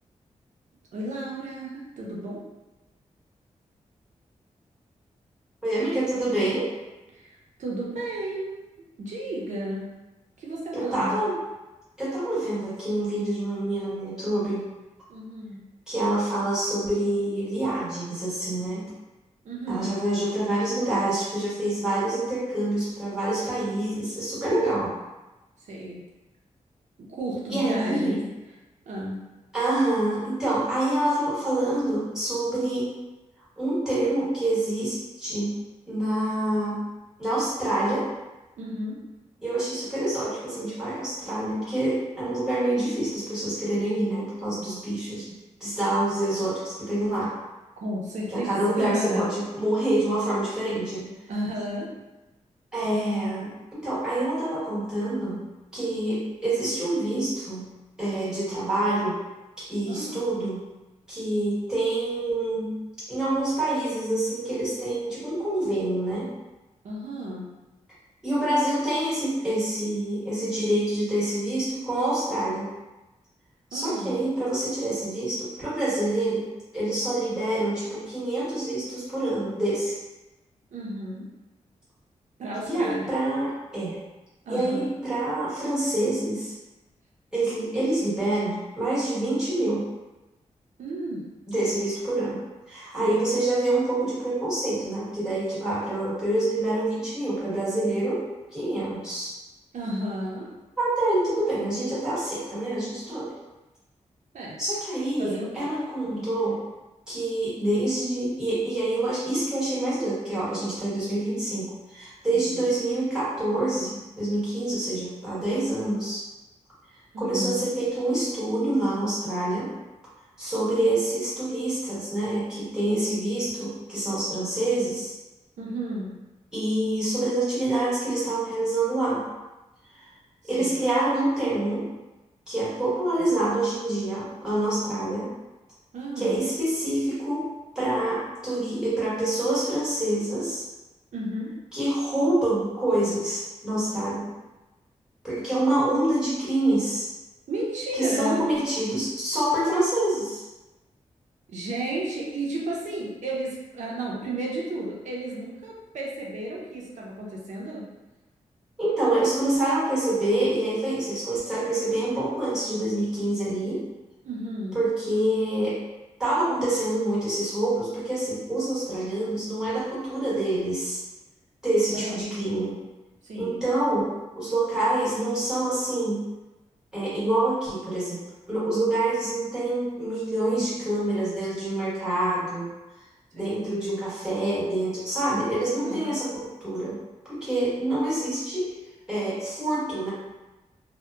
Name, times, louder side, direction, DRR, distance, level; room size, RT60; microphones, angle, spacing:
voice 1, 0.9-2.4 7.1-8.5 9.0-9.8 10.4-11.3 15.1-15.6 19.4-20.1 25.6-26.0 27.1-28.2 28.9-29.3 38.6-39.0 47.8-49.3 51.3-51.9 59.9-60.2 66.8-67.5 73.7-74.2 80.7-81.3 82.4-83.1 84.5-84.9 90.8-91.3 93.0-93.2 99.7-100.5 104.3-104.6 105.2-105.7 106.1-106.2 112.5-112.7 117.1-117.6 125.6-126.1 130.4-130.8 135.9-136.4 141.1-141.5 147.5-148.5 151.5-157.9 164.2-164.8 171.9-172.2 173.2-173.6 183.4-183.6 185.8-186.2, right 1 dB, 75° right, -3 dB, 0.6 m, -33 dB
voice 2, 5.6-6.7 10.7-11.4 12.0-14.6 15.9-18.8 19.7-24.9 27.5-28.2 29.5-32.9 33.6-35.5 35.9-36.8 37.2-38.1 39.4-47.3 48.3-51.1 52.7-53.5 53.8-55.4 55.7-57.6 58.0-59.2 59.6-60.6 61.1-62.7 63.1-66.3 68.2-72.7 73.7-76.5 76.7-80.0 82.6-84.0 84.5-86.5 87.3-89.9 91.5-92.4 92.7-98.2 98.5-99.3 100.8-103.3 104.6-106.6 107.1-116.3 117.2-119.7 120.4-125.1 126.5-129.2 129.9-130.1 130.4-131.8 132.5-135.3 136.2-137.5 137.7-140.7 141.7-144.3 145.2-147.1 147.9-150.4 158.8-163.8 164.7-165.8 166.2-171.0 171.6-172.8 173.3-176.2 176.9-178.2 178.5-182.7 183.3-186.3 186.6-187.0 187.3-188.7 189.1-190.1, right 1 dB, 5° right, -11 dB, 1.2 m, -26 dB
2.7 x 2.1 x 2.3 m, 1.1 s
wide cardioid pair, 140°, 12 cm